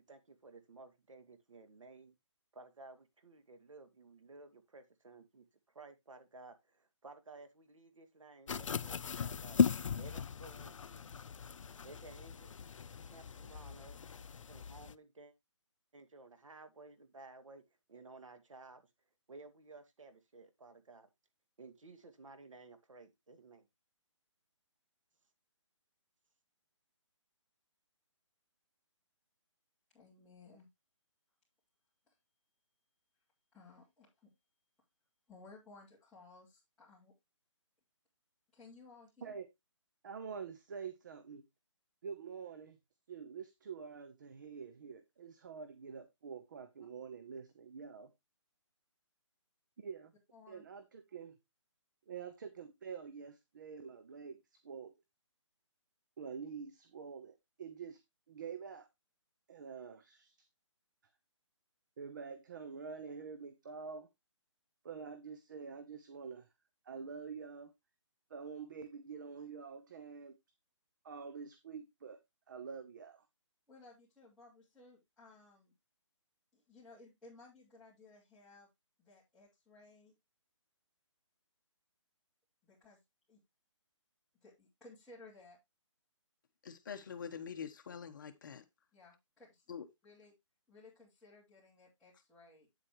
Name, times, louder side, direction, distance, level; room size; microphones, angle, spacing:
voice 1, 0.0-2.1 2.5-11.3 11.8-12.7 13.1-14.0 14.5-15.3 15.9-17.6 17.9-18.8 19.3-21.1 21.6-23.7, right 3 dB, 90° right, 2.3 m, -56 dB
sound 1, 8.5-14.9, left 6 dB, 80° left, 0.6 m, -37 dB
voice 2, 29.9-30.7 32.1-32.2 33.5-34.3 35.3-37.1 38.5-39.4 50.3-50.6 73.7-75.7 76.5-78.7 79.0-80.1 82.6-83.0 83.3-83.4 84.4-85.6 88.9-89.6 90.0-90.3 90.7-92.7, left 3 dB, 5° left, 2.9 m, -59 dB
voice 3, 40.0-41.5 42.0-42.8 43.1-48.1 49.8-50.1 50.5-51.4 52.1-54.9 56.2-58.0 58.3-58.9 59.5-60.3 62.0-64.1 64.8-66.5 66.8-67.7 68.3-70.3 71.0-72.2 72.5-73.3, right 6 dB, 40° right, 0.9 m, -47 dB
voice 4, 86.6-88.6 89.7-89.8, left 7 dB, 40° left, 1.3 m, -45 dB
9.0 x 7.8 x 3.1 m
hypercardioid pair, 170°, 16 cm